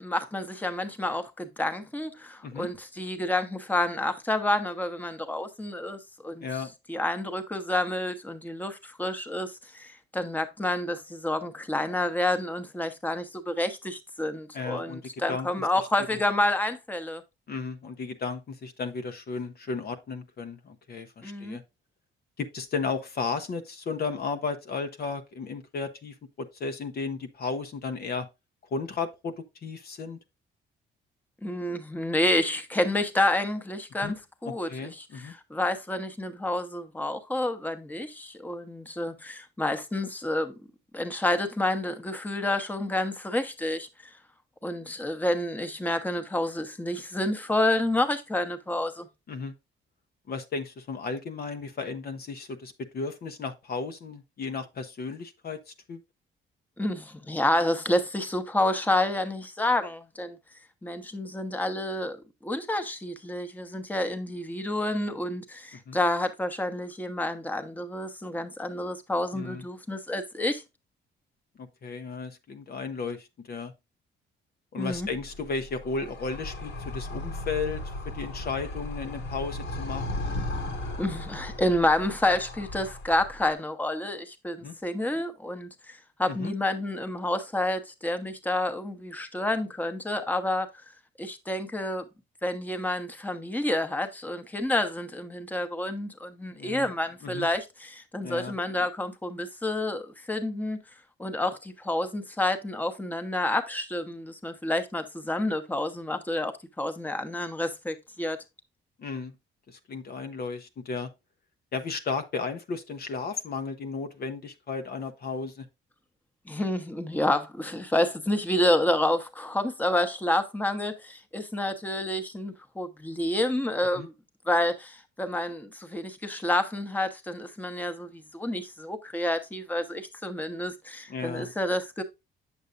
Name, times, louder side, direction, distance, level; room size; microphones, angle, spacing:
voice 1, 0.0-6.4 6.9-17.2 21.2-21.6 31.4-40.5 40.9-43.9 44.6-49.1 56.8-60.4 60.8-62.2 62.4-70.6 74.8-75.1 81.0-90.7 91.2-92.0 92.4-100.8 101.2-108.4 116.5-124.1 124.5-132.0, left 1 dB, 10° left, 1.0 m, -29 dB
voice 2, 6.4-6.7 14.5-15.0 15.3-15.5 17.5-21.6 22.4-28.3 28.7-30.2 34.0-34.1 34.4-35.3 49.3-49.5 50.3-56.0 65.9-66.0 69.3-69.6 71.6-73.7 74.7-80.3 84.6-84.8 86.3-86.5 96.5-96.9 97.2-97.5 98.2-98.6 109.0-109.3 109.7-111.1 111.7-115.6 124.0-124.1 131.1-131.5, left 4 dB, 50° left, 0.9 m, -34 dB
Animal, 74.9-83.5, left 1 dB, 75° left, 1.6 m, -36 dB
8.0 x 6.8 x 2.5 m
cardioid pair, 90°, 20 cm